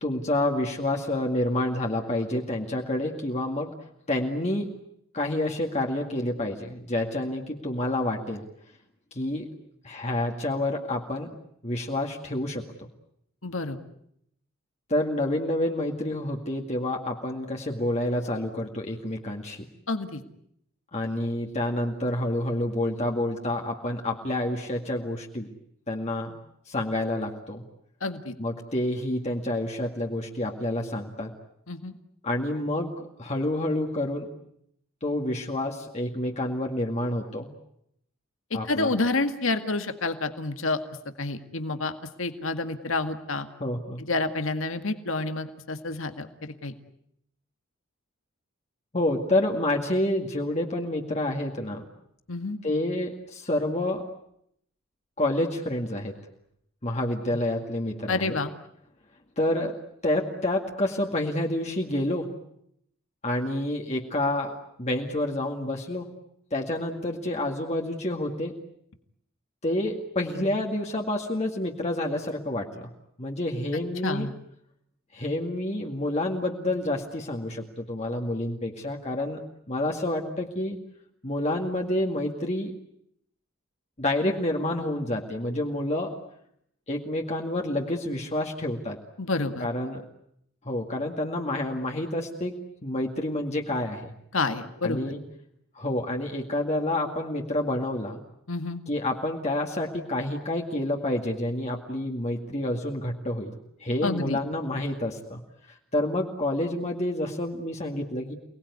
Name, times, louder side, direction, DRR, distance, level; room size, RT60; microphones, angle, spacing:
voice 1, 0.0-3.7 4.1-4.7 5.1-8.4 9.1-9.5 9.8-11.3 11.6-12.6 14.9-19.6 20.9-25.5 25.9-26.3 26.7-27.6 28.4-31.3 32.2-34.3 35.0-37.5 38.5-38.9 43.6-44.1 48.9-51.8 52.6-54.0 55.2-56.1 56.8-58.4 59.4-59.8 60.0-62.3 63.2-66.1 66.5-68.5 69.6-72.9 73.2-74.3 75.1-79.4 79.7-80.8 81.2-82.7 84.0-86.1 86.9-89.0 89.6-90.0 90.6-94.1 94.8-95.2 95.7-98.2 98.9-105.4 105.9-108.3, left 1 dB, 30° left, 1 dB, 2.1 m, -28 dB
voice 2, 13.4-13.8 19.9-20.2 28.0-28.3 31.7-31.9 38.7-40.8 41.2-43.5 44.1-46.7 52.3-52.6 58.1-58.5 73.7-74.3 89.2-89.7 94.3-95.0 98.5-98.8 104.0-104.4, left 3 dB, 70° left, 7 dB, 2.0 m, -29 dB
29.0 x 20.0 x 9.6 m, 0.74 s
head